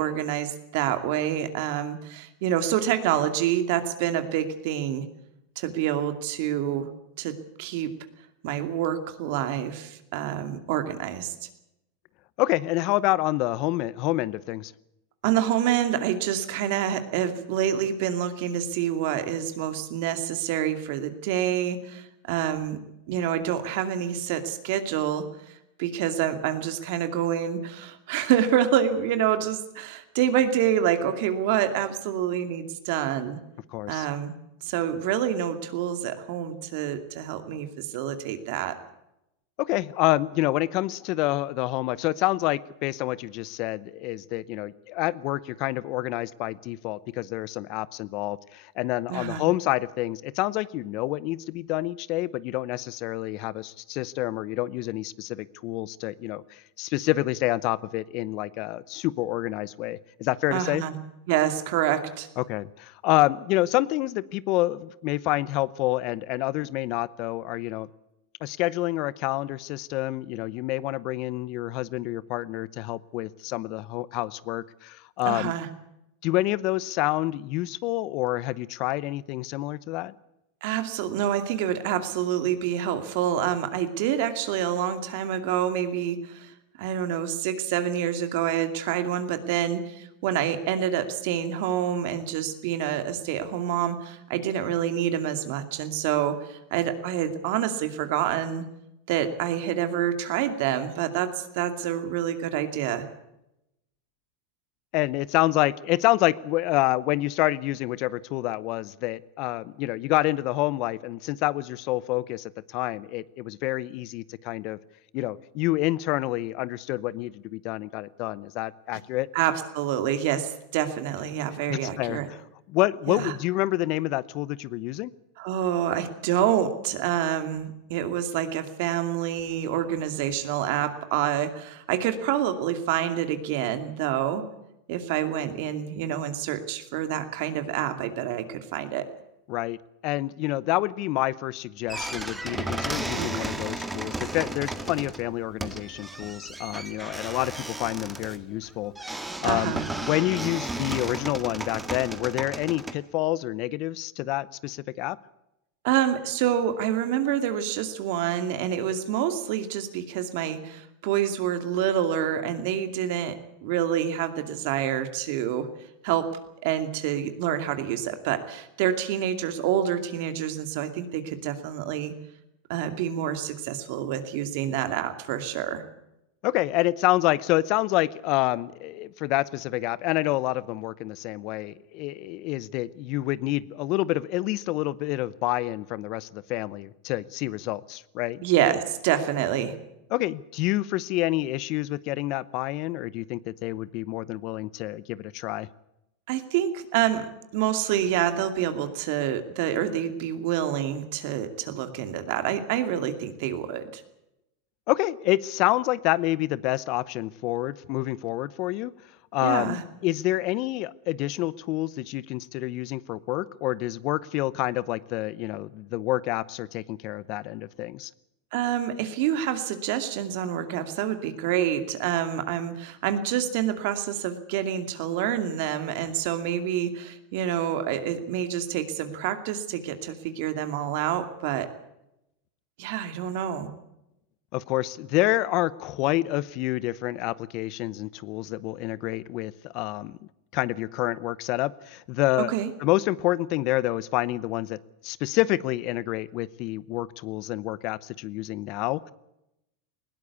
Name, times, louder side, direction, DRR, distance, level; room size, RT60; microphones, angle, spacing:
voice 1, 0.0-5.1 5.6-6.9 7.2-7.9 8.4-11.3 15.2-22.8 23.1-33.4 33.9-38.7 49.1-49.5 60.5-61.0 61.3-62.3 75.3-75.7 80.6-86.5 86.8-98.6 99.1-103.0 119.3-122.3 123.1-123.3 125.4-134.5 134.9-139.1 143.2-143.6 149.4-149.8 155.8-163.4 163.6-165.7 166.0-166.2 166.6-172.1 172.7-175.8 188.4-189.8 196.3-197.3 197.5-204.0 209.4-209.8 218.5-231.7 232.8-233.7 242.5-242.7, right 10 dB, 65° right, 8 dB, 2.5 m, -27 dB
voice 2, 12.4-14.7 33.7-34.1 39.6-60.8 62.4-67.9 68.4-75.5 76.2-80.1 104.9-114.8 115.1-119.3 121.7-122.4 122.7-125.1 139.5-139.8 140.0-149.7 150.0-155.2 176.4-188.4 190.1-195.7 204.9-208.9 209.3-218.1 234.5-240.2 240.5-242.5 242.8-249.1, left 18 dB, 55° left, 20 dB, 0.8 m, -28 dB
sound 1, 141.9-152.9, right 2 dB, 10° right, 1.9 m, -34 dB
20.0 x 17.0 x 8.3 m, 0.85 s
hypercardioid pair, 115°, 0 cm